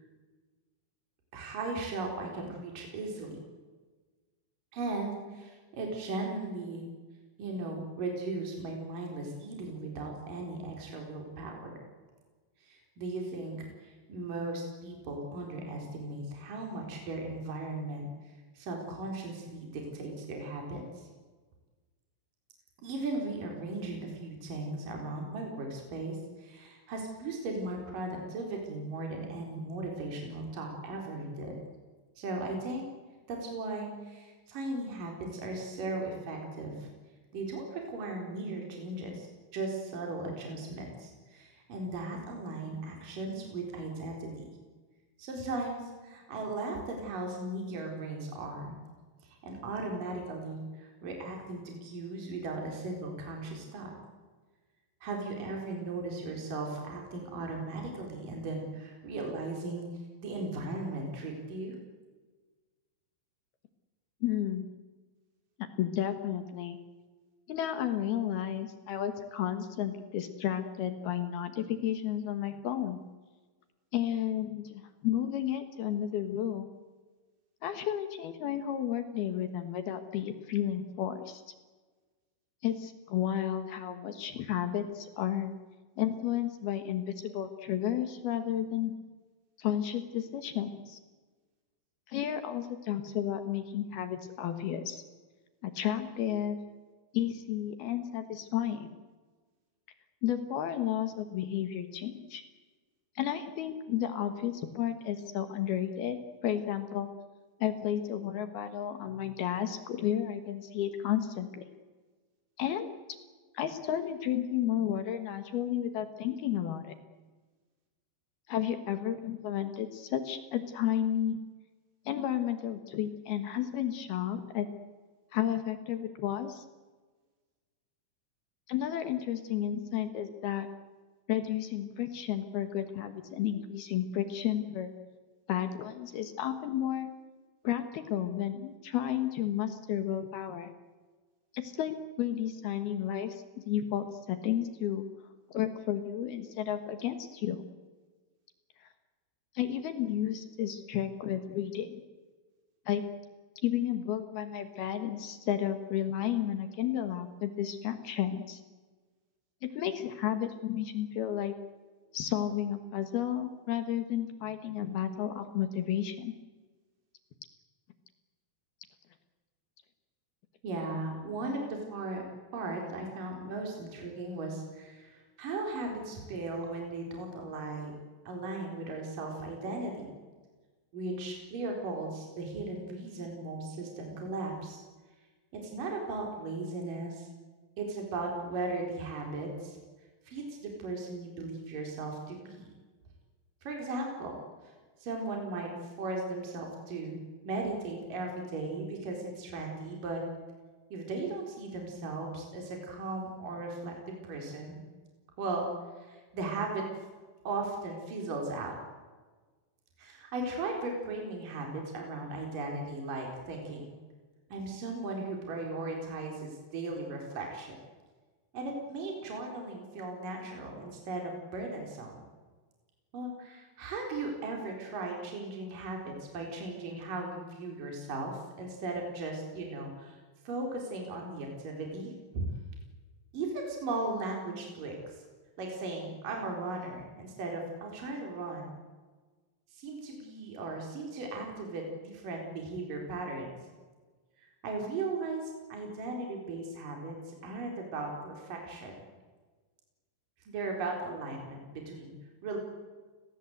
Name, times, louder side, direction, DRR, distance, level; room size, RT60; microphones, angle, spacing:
voice 1, 1.3-3.4 4.7-6.9 7.4-11.7 12.6-21.1 22.8-31.6 32.2-32.8 33.3-36.9 37.3-39.3 39.5-44.5 45.2-48.8 49.2-53.9 55.0-59.9 60.2-61.8 170.6-172.2 172.5-177.9 178.3-180.1 180.9-184.8 185.5-187.3 187.8-189.8 190.3-192.7 193.6-194.3 194.6-194.7 195.0-197.2 197.5-200.2 200.9-204.8 205.4-205.7 206.0-206.8 207.5-208.7 210.0-213.9 214.5-217.8 218.5-222.2 223.1-230.2 230.5-232.5 233.3-235.2 235.6-238.8 239.7-243.6 244.4-248.9 250.5-252.1 252.4-252.6, right 2 dB, 45° right, 1 dB, 5.4 m, -37 dB
voice 2, 64.2-64.7 65.8-66.8 67.5-73.0 73.9-76.7 77.6-81.4 82.6-85.5 86.0-89.0 89.6-91.0 92.1-95.0 95.6-96.6 97.1-98.9 100.2-102.4 103.2-107.1 107.6-111.6 112.6-113.0 113.5-116.9 118.5-121.4 122.1-124.7 125.3-126.7 128.7-130.7 131.3-134.9 135.5-137.1 137.6-140.7 141.5-145.1 145.5-147.6 149.5-152.0 152.9-153.0 153.6-158.6 159.6-161.5 162.1-166.3, left 11 dB, 65° left, 9 dB, 2.9 m, -32 dB
30.0 x 19.5 x 8.0 m, 1.3 s
omnidirectional pair, 5.6 m